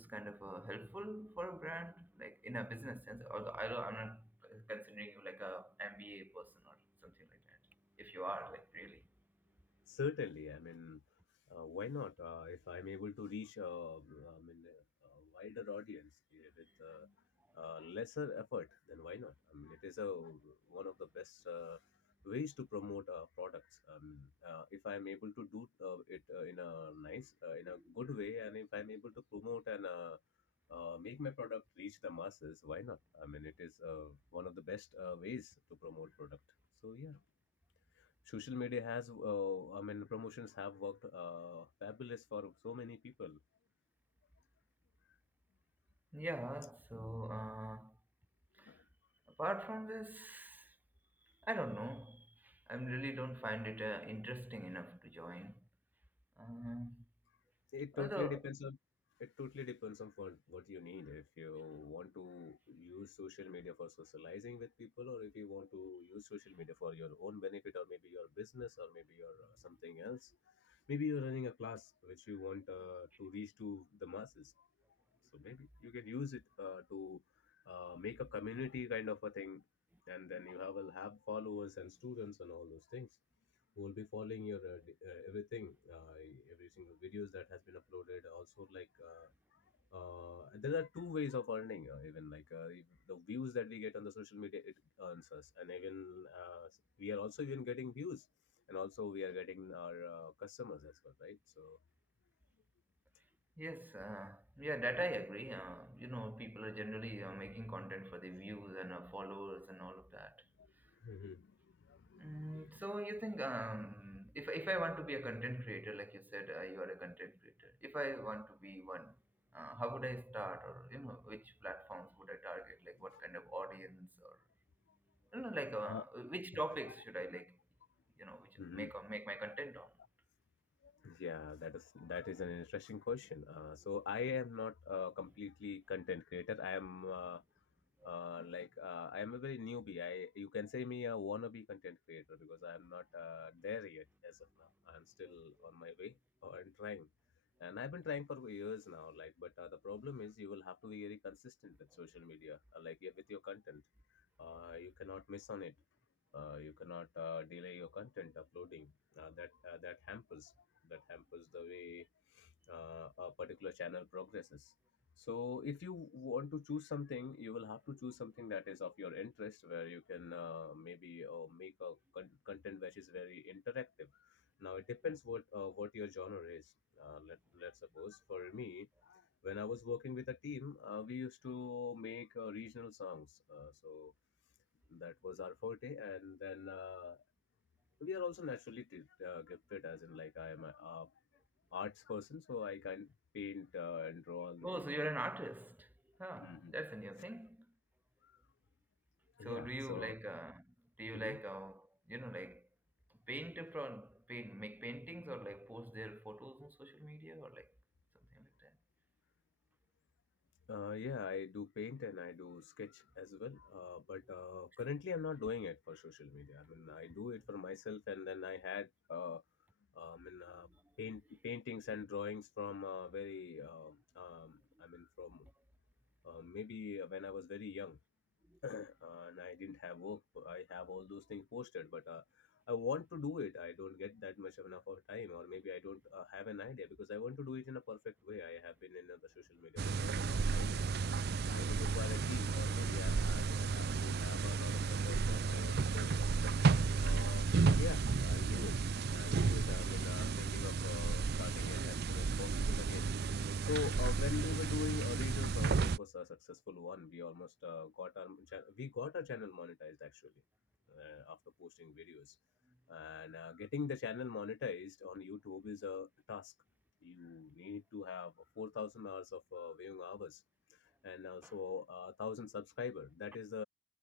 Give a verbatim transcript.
It's kind of uh, helpful for a brand, like in a business sense. Although I don't, I'm not considering you like a M B A person or something like that. If you are like really, Certainly, I mean, uh, why not? Uh, if I'm able to reach, uh, I mean, a wider audience eh, with uh, uh, lesser effort, then why not? I mean, it is a one of the best uh, ways to promote uh, products. Um, uh, if I'm able to do uh, it uh, in a nice, uh, in a good way, and if I'm able to promote and uh, uh, make my product reach the masses, why not? I mean, it is uh, one of the best uh, ways to promote product. So yeah, social media has uh, I mean promotions have worked uh, fabulous for so many people. yeah. So uh, apart from this, I don't know. I really don't find it uh, interesting enough to join. Uh, it totally although depends on it totally depends on what, what you need. If you want to use social media for socializing with people, or if you want to use social media for your own benefit, or maybe your business, or maybe your uh, something else, maybe you're running a class which you want uh, to reach to the masses, so maybe you can use it uh, to uh, make a community kind of a thing, and then you have will have followers and students and all those things who will be following your uh, d- uh, everything, uh, every single videos that has been uploaded. Also, like uh, uh, there are two ways of earning. Uh, even like uh, if the views that we get on the social media, it earns us, and even uh, we are also even getting views, and also we are getting our uh, customers as well, right? So yes, uh, yeah, that I agree. Uh, you know, people are generally uh, making content for the views and uh, followers and all of that. Mm, so you think um, if if I want to be a content creator, like you said, uh, you are a content creator. If I want to be one, uh, how would I start, or you know, which platforms would I target? Like what kind of audience, or you know, like uh, which topics should I like, you know, which uh, make make my content on? Yeah, that is that is an interesting question. Uh, so I am not a completely content creator. I am uh, uh, like uh, I am a very newbie. I You can say me a wannabe content creator because I am not uh, there yet as of now. I'm still on my way or I'm trying, and I've been trying for years now. Like, but uh, the problem is you will have to be very consistent with social media, uh, like yeah, with your content. Uh, you cannot miss on it. Uh, you cannot uh, delay your content uploading. Uh, that uh, that hampers that hampers the way uh, a particular channel progresses. So if you want to choose something, you will have to choose something that is of your interest, where you can uh, maybe uh, make a con- content which is very interactive. Now it depends what uh, what your genre is. Uh, let let's suppose for me, when I was working with a team, uh, we used to make uh, regional songs. Uh, so that was our forte, and then uh, we are also naturally t- uh, gifted, as in like I am a uh, arts person, so I can paint uh, and draw on Oh, so the. you're an artist? Huh, Mhm. that's a new thing. So do Yeah. you So. like uh, do you Mhm. like uh, you know like paint from paint make paintings or like post their photos on social media or like something like that? Uh, yeah, I do paint and I do sketch as well. Uh, but uh, currently, I'm not doing it for social media. I mean, I do it for myself, and then I had uh, um, in, uh, paint paintings and drawings from uh, very. Uh, um, I mean, from uh, maybe when I was very young. Uh, and I didn't have work. I have all those things posted, but uh, I want to do it. I don't get that much of enough of time, or maybe I don't uh, have an idea because I want to do it in a perfect way. I have been in uh, the social media for quite some time, so it would require a team, or maybe I have uh, to have a lot of effort and uh, skills. Uh, but yeah, I'll do it. I'll do it. I mean, I'm thinking of uh, starting it as soon as possible again. So uh, when we were doing original songs, it was a successful one. We almost uh, got our cha- we got our channel monetized actually uh, after posting videos, and uh, getting the channel monetized on YouTube is a task. You need to have four thousand hours of uh, viewing hours, and also a thousand subscriber. That is the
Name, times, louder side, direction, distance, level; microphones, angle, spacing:
voice 1, 0.0-7.6 8.0-9.0 46.1-48.0 48.6-48.8 49.4-50.8 51.4-55.6 56.4-57.0 58.0-58.4 103.6-110.4 112.2-119.2 119.5-124.4 125.3-127.6 128.2-129.9 138.0-138.1 145.2-145.3 154.5-154.6 194.6-195.9 196.2-197.7 199.4-202.7 203.3-207.7 208.3-208.7 220.6-220.8 228.5-228.6 271.4-271.5, right 1 dB, 10° right, 2.0 m, -44 dB
voice 2, 9.9-11.0 11.3-17.1 17.5-21.9 22.2-30.2 30.7-35.6 35.8-36.4 36.8-37.2 37.9-43.4 48.7-48.8 52.8-53.0 57.7-58.8 59.2-74.7 75.3-77.2 77.5-79.6 80.1-83.1 83.8-89.6 89.9-98.3 98.7-101.8 110.6-110.7 111.0-111.5 111.8-112.7 123.1-123.2 125.8-126.0 127.3-127.4 128.6-129.2 130.8-137.4 138.0-146.1 146.4-147.1 147.6-153.8 154.1-155.7 156.3-160.5 160.8-164.7 165.2-184.1 184.9-187.2 188.0-191.1 191.7-194.8 196.3-196.7 198.2-198.4 199.4-200.1 201.1-201.4 210.7-219.4 219.9-220.7 221.0-225.5 226.2-228.0 228.6-240.8 241.2-246.1 247.0-248.8 249.1-260.3 260.9-262.4 262.9-266.6 267.0-270.4 270.7-273.6, left 6 dB, 55° left, 0.4 m, -45 dB
sound 1, 239.8-256.0, right 4 dB, 50° right, 0.5 m, -33 dB
head